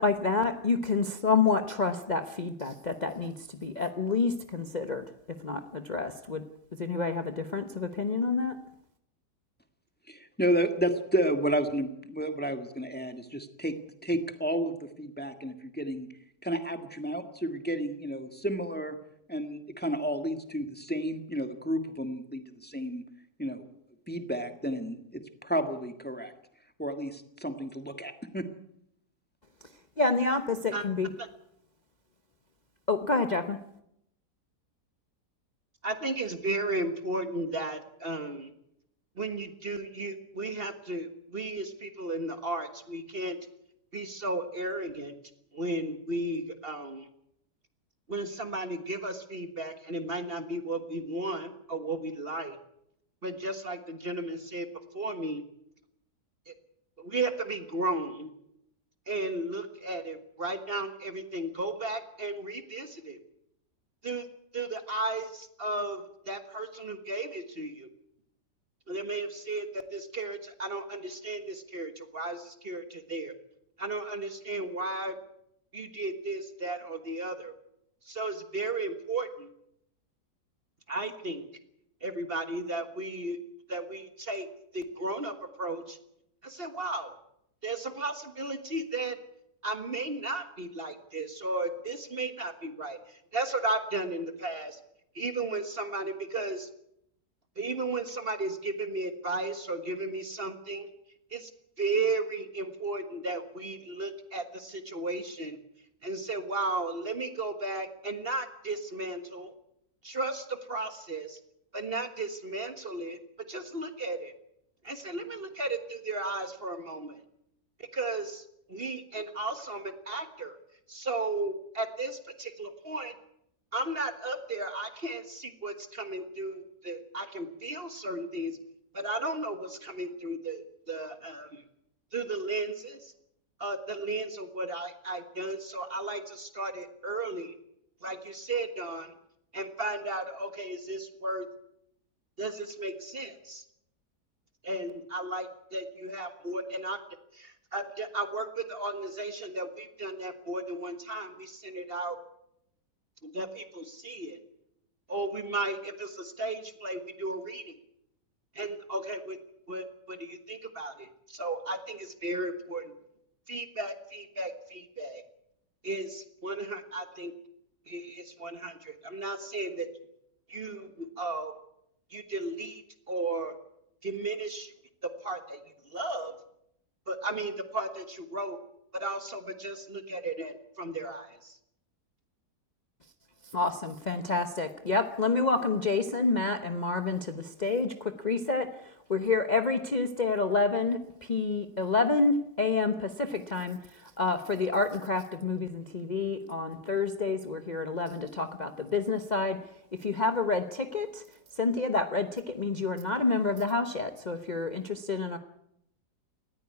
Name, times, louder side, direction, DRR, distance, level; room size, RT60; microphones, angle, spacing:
voice 1, 0.0-6.4 6.7-8.6 30.0-31.1 32.9-33.6 183.5-201.2 201.5-205.4, left 4 dB, 30° left, 7 dB, 1.0 m, -28 dB
voice 2, 10.1-13.7 14.0-16.1 16.4-19.0 19.3-23.0 23.4-23.7 24.1-26.3 26.8-28.5, equal, 5° left, 7 dB, 1.5 m, -31 dB
voice 3, 35.8-38.5 39.2-43.4 43.9-45.1 45.5-47.1 48.1-52.6 53.2-54.7 54.9-55.4 56.5-56.6 57.0-58.3 59.1-63.2 64.0-64.3 64.5-67.9 68.9-73.3 73.8-75.2 75.7-77.5 78.0-79.5 80.9-81.5 82.0-83.4 83.7-84.5 84.7-86.0 86.4-87.1 87.6-89.2 89.6-94.8 95.1-96.7 97.6-100.9 101.3-101.5 101.8-105.6 106.0-109.5 110.0-111.4 111.7-114.3 114.8-117.2 117.9-120.6 120.9-123.2 123.7-128.6 128.9-131.6 132.1-133.1 133.6-137.5 138.0-139.1 139.5-141.5 142.4-143.6 144.6-147.0 147.3-152.2 153.2-154.4 155.1-157.7 158.5-159.4 159.7-162.9 163.5-165.2 165.8-167.3 167.9-169.9 170.5-171.5 172.1-172.8 173.1-173.6 174.0-174.7 175.0-175.6 175.9-176.3 177.1-178.6 178.9-181.6, right 2 dB, 35° right, 9 dB, 1.6 m, -34 dB
19.5 x 14.5 x 9.5 m, 0.75 s
omnidirectional pair, 1.8 m